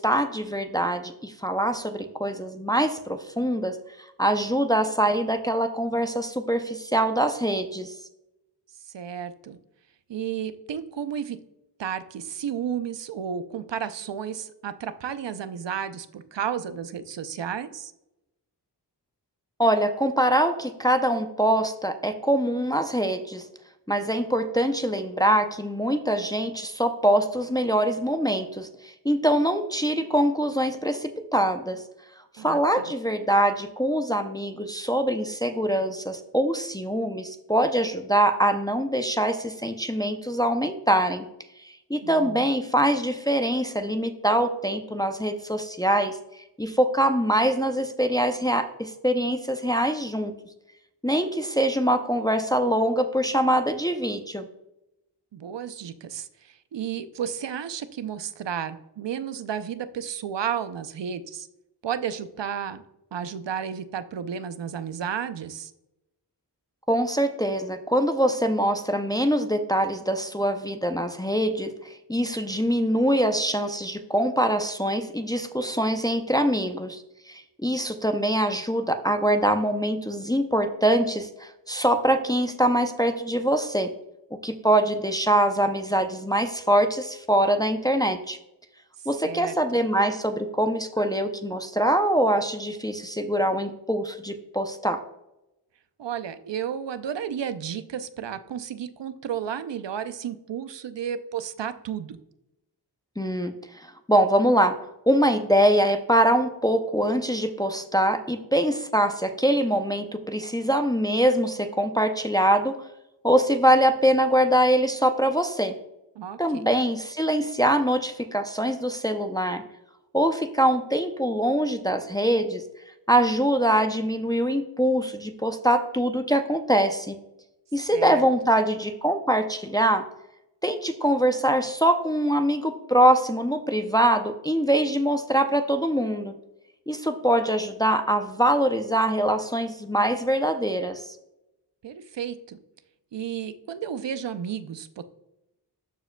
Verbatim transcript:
gostar de verdade e falar sobre coisas mais profundas ajuda a sair daquela conversa superficial das redes. Certo. E tem como evitar que ciúmes ou comparações atrapalhem as amizades por causa das redes sociais? Olha, comparar o que cada um posta é comum nas redes, mas é importante lembrar que muita gente só posta os melhores momentos, então não tire conclusões precipitadas. Ah, Falar de tá. verdade com os amigos sobre inseguranças ou ciúmes pode ajudar a não deixar esses sentimentos aumentarem. E Boa. também faz diferença limitar o tempo nas redes sociais e focar mais nas experiais rea- experiências reais juntos, nem que seja uma conversa longa por chamada de vídeo. Boas dicas. E você acha que mostrar menos da vida pessoal nas redes pode ajudar, ajudar a evitar problemas nas amizades? Com certeza, quando você mostra menos detalhes da sua vida nas redes, isso diminui as chances de comparações e discussões entre amigos. Isso também ajuda a guardar momentos importantes só para quem está mais perto de você, o que pode deixar as amizades mais fortes fora da internet. Você quer Certo. saber mais sobre como escolher o que mostrar ou acha difícil segurar o impulso de postar? Olha, eu adoraria dicas para conseguir controlar melhor esse impulso de postar tudo. Hum, bom, vamos lá. Uma ideia é parar um pouco antes de postar e pensar se aquele momento precisa mesmo ser compartilhado ou se vale a pena guardar ele só para você. Ok. Também silenciar notificações do celular ou ficar um tempo longe das redes ajuda a diminuir o impulso de postar tudo o que acontece. E se der Certo. vontade de compartilhar, tente conversar só com um amigo próximo no privado, em vez de mostrar para todo mundo. Isso pode ajudar a valorizar relações mais verdadeiras. Perfeito. E quando eu vejo amigos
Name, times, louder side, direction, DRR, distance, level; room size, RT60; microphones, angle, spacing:
voice 1, 0.0-3.8 4.2-7.9 19.6-23.5 23.9-31.8 32.4-41.3 41.9-46.2 46.6-50.3 51.0-54.5 66.9-77.0 77.3-83.9 84.3-88.4 89.1-95.0 103.2-104.8 105.1-112.8 113.2-115.8 116.4-119.6 120.1-122.6 123.1-127.2 127.7-130.1 130.6-136.4 136.9-141.1, right 1 dB, 10° left, 6 dB, 0.5 m, -23 dB
voice 2, 8.9-9.6 10.1-11.4 11.8-17.9 32.4-32.9 42.0-42.4 55.3-61.5 61.8-62.8 63.1-65.7 89.2-89.6 96.0-102.2 116.2-116.7 127.9-128.2 141.8-142.6 143.1-145.0, right 8 dB, 80° right, 12 dB, 0.6 m, -32 dB
13.0 x 4.8 x 2.2 m, 0.89 s
wide cardioid pair, 80°, 42 cm